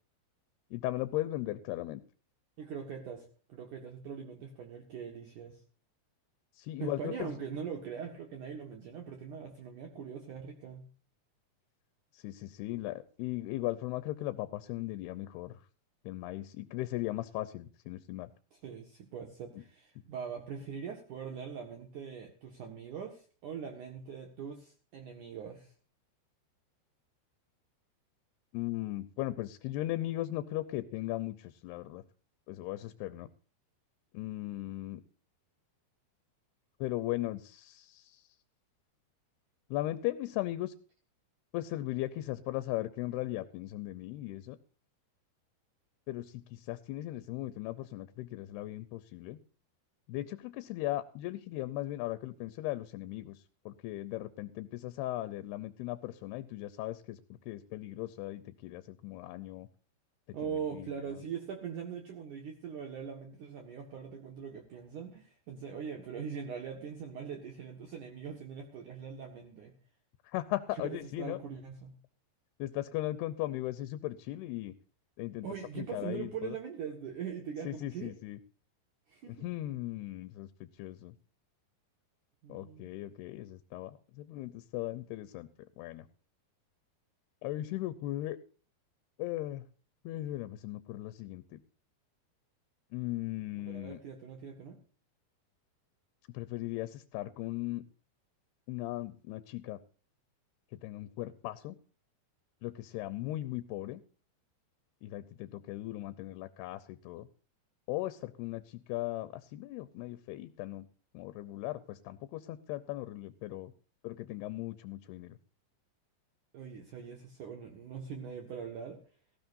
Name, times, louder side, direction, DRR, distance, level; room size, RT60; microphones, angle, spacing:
voice 1, 0.7-2.0 6.7-7.3 12.2-15.5 16.1-18.3 28.5-31.4 31.6-32.0 32.5-33.3 34.1-35.0 36.8-38.0 39.7-40.7 41.5-44.6 46.1-49.4 50.1-53.4 53.7-57.2 57.5-59.7 60.7-60.9 70.3-71.4 72.6-74.7 75.2-75.5 75.8-76.5 77.7-78.4 79.3-80.5 80.8-81.1 82.5-85.5 85.8-86.0 87.4-88.4 89.2-89.6 90.1-91.6 92.9-94.0 96.3-97.8 98.7-99.8 100.8-101.8 102.6-104.0 105.0-107.3 107.9-108.6 108.9-110.9 111.1-113.7 114.0-115.4, left 16 dB, 85° left, 12 dB, 2.7 m, -37 dB
voice 2, 2.6-5.6 6.8-10.9 18.5-25.7 60.3-69.7 70.7-71.9 75.4-78.1 79.1-79.5 82.4-82.9 93.5-94.8 116.5-119.0, right 7 dB, 60° right, 3 dB, 2.7 m, -42 dB
18.5 x 15.5 x 2.6 m, 0.39 s
omnidirectional pair, 4.6 m